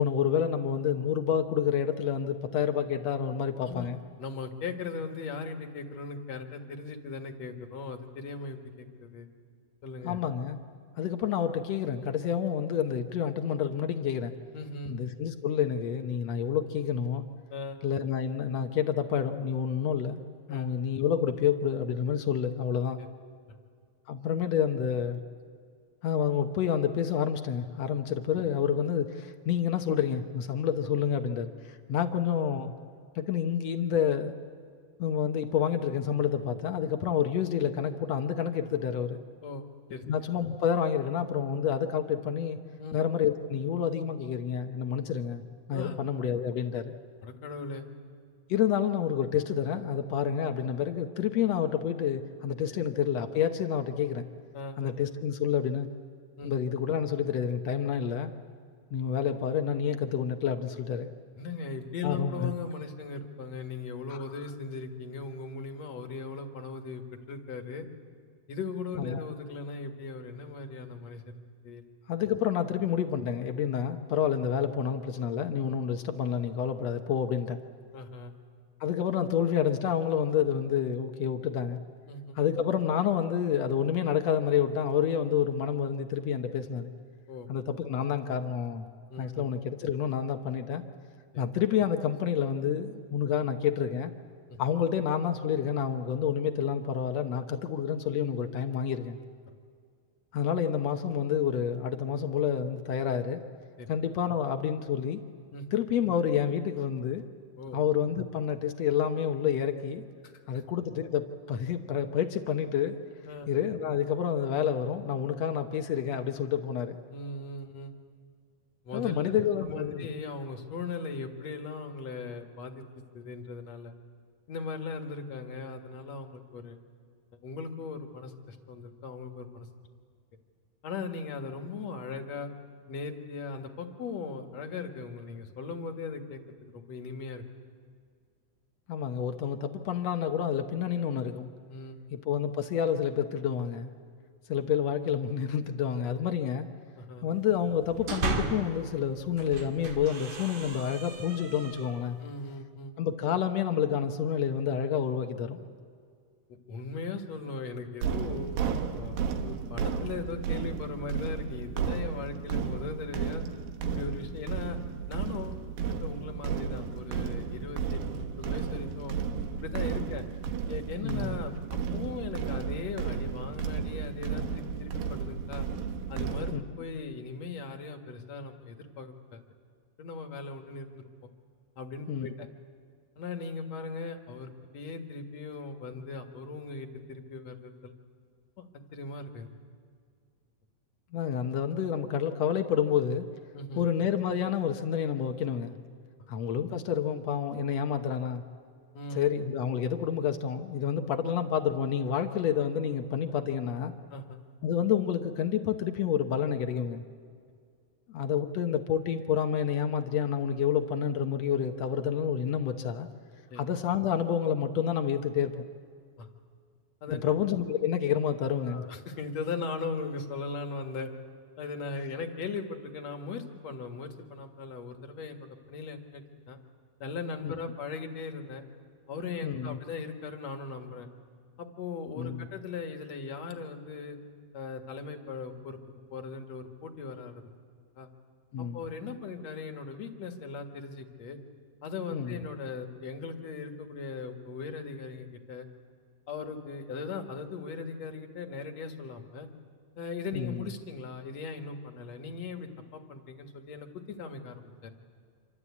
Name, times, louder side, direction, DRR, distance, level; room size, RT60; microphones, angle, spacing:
voice 1, 0.0-4.0 10.0-10.6 11.0-14.3 14.9-17.2 17.8-20.2 20.5-23.0 24.1-25.2 26.0-32.7 33.1-34.3 35.0-39.2 40.1-42.6 42.9-45.4 45.7-46.9 48.5-54.3 54.8-55.9 56.4-58.3 58.9-61.1 62.0-62.5 64.1-64.2 69.0-69.2 72.1-77.6 78.8-81.8 82.3-86.9 87.5-88.9 89.2-90.8 91.4-94.1 94.6-99.2 100.3-103.4 103.9-105.2 105.7-107.2 107.7-110.0 110.5-113.0 113.5-117.0 118.9-120.1 138.9-141.5 142.1-143.9 144.5-146.7 147.2-152.2 153.0-155.7 171.0-171.4 176.5-176.6 182.1-182.3 191.1-193.3 193.8-195.7 196.3-198.4 199.1-204.0 204.6-207.0 208.1-213.1 213.6-215.7 217.1-218.8 227.4-227.5 229.4-229.8 232.1-232.5 238.5-238.8 242.1-242.3 250.3-250.7, left 8 dB, 80° left, 6 dB, 1.5 m, -29 dB
voice 2, 4.2-9.3 9.8-10.2 14.5-15.0 17.5-17.8 20.5-20.7 23.0-23.1 39.4-39.7 39.9-40.0 42.8-43.0 45.7-46.0 47.2-47.9 54.5-54.9 56.4-56.5 61.4-67.9 68.5-71.3 71.6-71.9 77.9-78.3 82.1-82.4 87.3-87.5 89.1-89.5 91.3-91.4 94.5-94.6 99.5-99.6 103.8-103.9 105.5-105.7 107.6-107.8 113.3-113.5 117.1-117.9 118.9-122.8 123.1-123.9 124.5-126.8 127.4-129.7 130.8-132.5 132.9-137.5 141.7-142.0 147.0-147.3 152.2-152.9 156.5-158.6 158.9-163.5 163.9-164.8 165.1-169.2 169.6-170.2 170.7-175.7 176.1-179.4 180.0-181.1 181.8-182.5 183.2-187.9 188.6-188.7 188.9-189.5 193.5-193.9 198.9-199.3 204.1-204.4 213.5-213.6 216.2-216.3 217.0-217.4 218.7-221.1 221.6-226.6 227.0-228.6 229.1-231.1 231.6-234.2 234.5-235.8 236.1-237.5 238.0-238.1 238.6-241.4 241.8-245.7 246.3-249.5 250.0-254.9, left 4 dB, 55° left, 5 dB, 2.4 m, -39 dB
sound 1, 147.7-148.8 149.3-152.1, right 3 dB, 55° right, 3.4 m, -36 dB
sound 2, 158.0-176.6, right 6 dB, 70° right, 3.0 m, -33 dB
27.0 x 25.5 x 8.5 m, 2.1 s
omnidirectional pair, 4.5 m